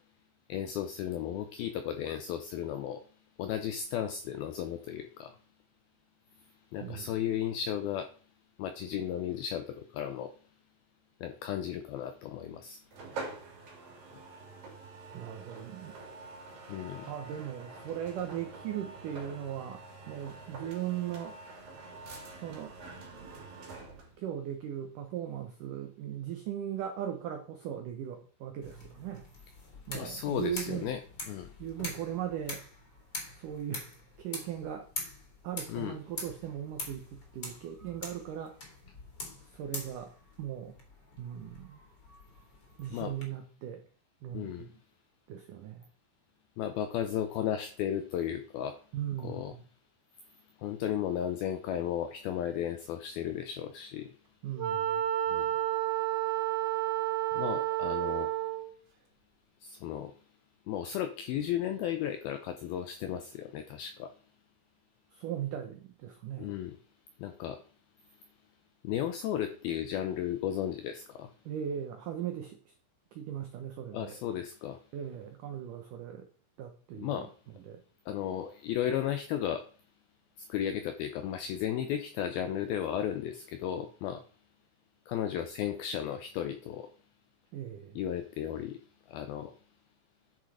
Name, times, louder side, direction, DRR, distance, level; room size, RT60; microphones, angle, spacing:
voice 1, 0.5-3.0 3.4-5.4 6.7-8.1 8.6-10.3 11.2-12.8 16.7-17.1 29.9-31.0 31.3-31.5 35.7-36.0 42.9-43.1 44.3-44.7 46.6-48.8 49.2-49.5 50.6-54.1 55.3-55.5 57.3-58.3 59.6-60.1 60.7-64.1 66.4-66.7 67.2-67.6 68.8-71.3 73.9-74.8 77.0-77.3 78.1-79.7 80.4-84.2 85.1-86.9 88.0-88.8 89.1-89.5, left 10 dB, 85° left, 8 dB, 2.1 m, -34 dB
voice 2, 6.8-7.2 15.1-15.9 17.0-21.4 22.4-22.7 24.2-29.2 29.9-30.9 31.6-32.6 33.4-33.9 34.2-34.9 35.4-38.5 39.4-40.1 40.4-40.7 41.2-41.8 42.8-43.8 44.2-44.7 45.3-45.9 48.9-49.6 54.4-55.0 65.1-66.6 71.4-72.7 73.1-74.2 74.9-76.3 76.6-77.3 77.6-77.8 87.5-88.0, right 10 dB, 90° right, 5 dB, 1.8 m, -38 dB
sound 1, 12.9-24.2, right 3 dB, 55° right, 4.2 m, -46 dB
sound 2, 28.6-43.3, left 3 dB, 30° left, 2.5 m, -45 dB
Wind instrument woodwind instrument, 54.6-58.7, right 13 dB, 40° right, 3.3 m, -30 dB
10.5 x 6.4 x 4.8 m, 0.40 s
omnidirectional pair, 5.2 m